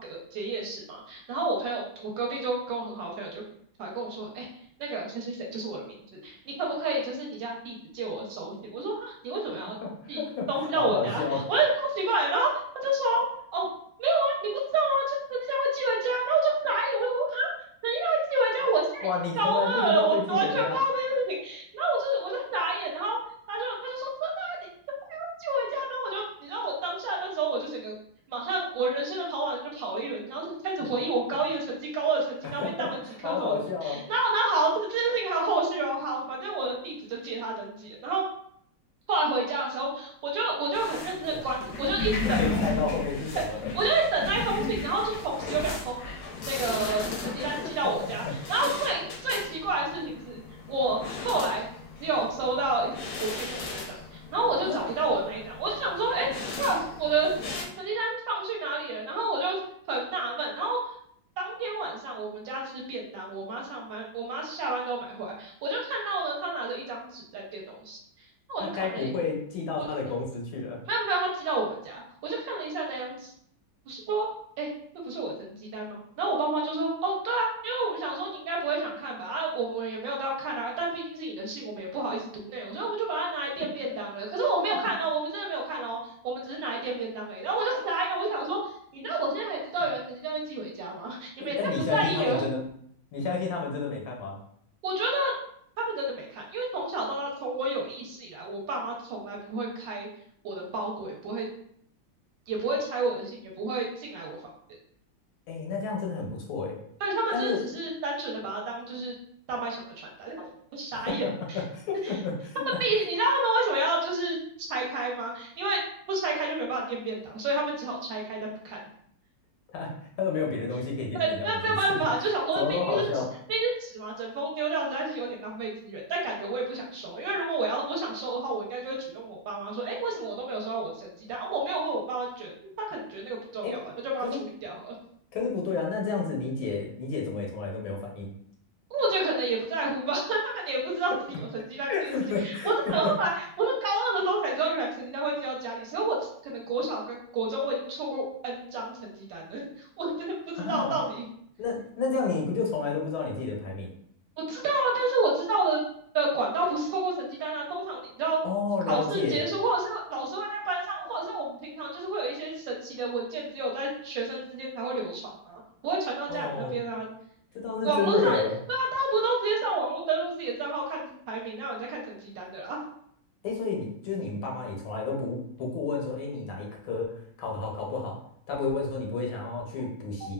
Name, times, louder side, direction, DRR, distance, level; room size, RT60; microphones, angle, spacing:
voice 1, 0.1-3.4 3.8-4.5 4.8-5.8 6.1-9.8 10.1-10.2 10.5-12.5 12.8-13.2 13.5-13.7 14.0-17.5 17.8-19.1 19.4-23.2 23.5-24.6 25.1-27.9 28.3-33.0 33.2-38.2 39.1-42.6 43.7-46.1 46.4-48.2 48.5-50.4 50.7-51.7 52.0-52.9 53.2-54.0 54.3-57.4 57.8-59.6 59.9-60.9 61.4-68.0 68.5-69.1 69.8-69.9 70.9-73.3 73.9-74.3 74.6-74.7 75.0-86.0 86.2-88.6 88.9-92.4 94.8-95.3 95.8-100.1 100.4-101.5 102.5-104.4 107.0-109.1 109.5-111.3 112.0-112.2 112.8-115.8 116.1-118.8 121.2-123.0 123.5-134.3 134.6-134.9 138.9-141.1 141.4-146.2 146.4-149.7 150.0-151.3 154.4-155.8 156.1-158.4 158.9-167.1 167.8-168.4 168.7-172.8 180.2-180.3, right 2 dB, 75° right, -1 dB, 1.3 m, -29 dB
voice 2, 9.8-11.5 19.0-20.8 30.8-30.9 32.4-32.9 33.2-34.1 41.3-41.4 42.2-43.7 47.5-48.3 54.6-54.8 68.6-70.8 84.7-84.8 91.4-92.6 93.1-94.4 105.5-106.8 107.3-107.7 110.9-112.6 119.7-122.0 122.6-123.3 133.6-133.8 134.2-134.4 135.3-138.3 141.9-142.7 143.0-143.1 150.6-150.9 151.6-153.9 158.4-159.4 166.3-166.7 167.5-168.6 173.4-177.1 177.4-178.2 178.5-180.3, left 5 dB, 85° left, -1 dB, 1.5 m, -31 dB
sound 1, 40.7-57.6, left 3 dB, 70° left, 0.9 m, -36 dB
3.4 x 2.2 x 2.2 m, 0.67 s
omnidirectional pair, 2.1 m